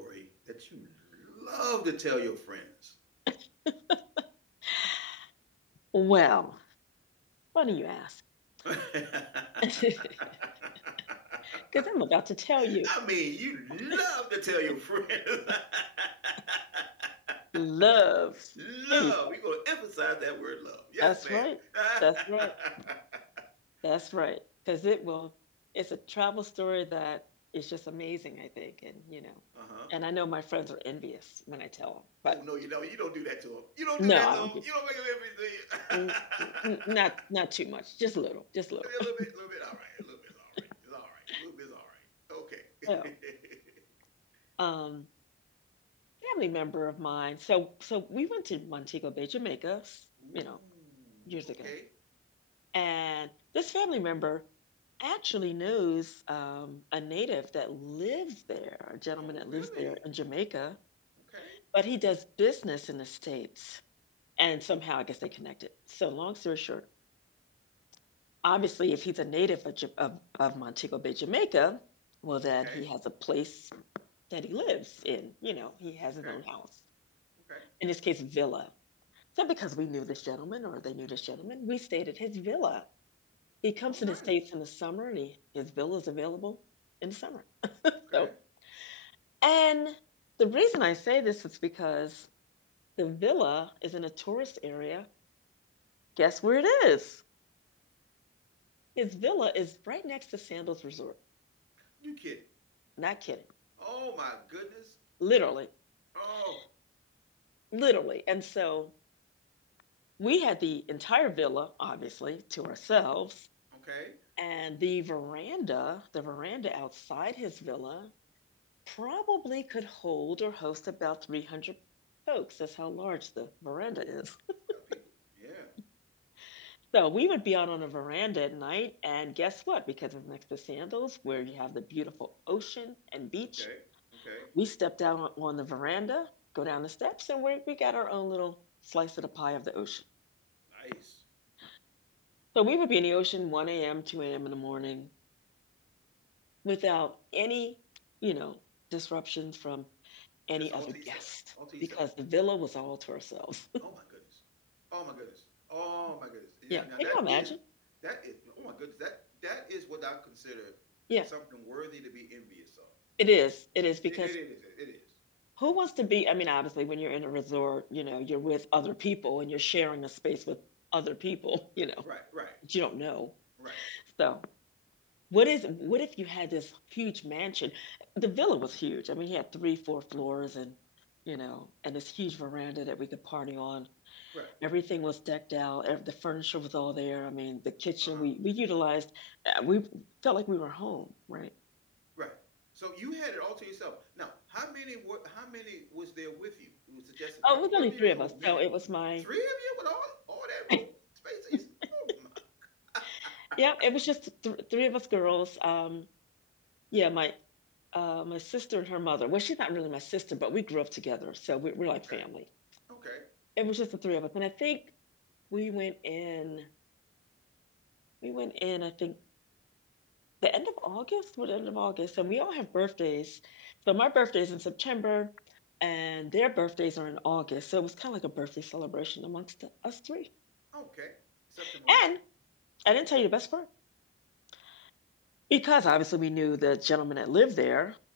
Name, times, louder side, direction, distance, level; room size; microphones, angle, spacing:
voice 1, 0.0-2.9 8.6-9.6 10.2-11.8 12.6-17.6 18.6-21.5 21.7-23.2 29.5-29.9 32.3-37.0 38.8-42.0 42.3-42.9 43.2-43.6 50.2-51.8 59.2-60.0 61.3-61.6 72.6-72.8 76.2-76.4 77.5-77.7 83.9-84.3 88.1-88.3 102.0-102.4 103.8-104.9 106.1-106.6 113.7-114.1 123.9-124.2 124.7-125.0 125.4-125.7 133.6-133.8 134.2-134.5 140.7-141.2 150.6-151.2 151.6-152.0 153.8-154.2 154.9-155.4 155.7-157.5 158.0-159.2 159.4-160.7 161.3-162.9 164.1-165.0 172.0-172.6 173.6-173.8 184.3-184.5 188.0-188.2 192.2-192.4 192.8-197.4 197.7-198.6 199.2-200.9 201.2-201.6 201.9-202.0 202.9-203.6 212.1-212.2 212.9-213.2 230.7-231.1 231.5-231.9, right 3 dB, 85° right, 1.2 m, -38 dB
voice 2, 3.7-4.2 4.6-5.3 5.9-6.6 7.5-8.2 9.6-10.0 11.5-12.9 17.5-18.5 18.9-19.1 21.0-21.6 22.0-22.5 23.8-24.4 24.7-25.3 25.7-27.2 27.5-29.3 29.9-31.2 31.5-32.0 32.2-32.4 34.0-34.5 35.9-36.1 36.6-38.8 41.3-41.5 42.9-43.1 44.6-45.1 46.2-50.0 50.3-50.6 51.3-51.7 52.7-53.3 53.5-54.4 55.0-60.8 61.4-63.8 64.4-66.8 68.4-71.8 72.2-73.8 74.3-76.7 77.8-78.7 79.4-82.8 83.6-86.6 87.0-88.3 88.7-89.1 89.4-90.0 90.4-92.3 93.0-95.1 96.2-97.2 99.0-101.1 103.0-103.4 105.2-105.7 107.7-108.9 110.2-113.4 114.4-118.1 118.9-121.7 122.3-124.3 126.4-133.7 134.5-136.3 136.5-138.6 138.9-140.0 141.6-141.8 142.6-145.1 146.6-147.7 148.2-148.6 148.9-149.8 150.1-151.4 151.9-153.7 156.7-157.6 161.1-161.3 163.2-164.3 165.6-170.6 170.9-172.0 172.7-173.3 173.7-174.4 175.3-180.7 181.3-191.5 197.4-199.3 200.7-200.8 203.1-203.2 203.6-204.2 204.4-206.1 206.9-207.3 207.9-212.4 213.6-214.8 215.5-216.7 218.2-219.1 220.4-225.3 225.8-230.3 231.6-232.2 232.8-233.7 234.7-234.8 235.5-238.0, left 7 dB, 80° left, 0.3 m, -31 dB
10.5 x 6.4 x 2.6 m
head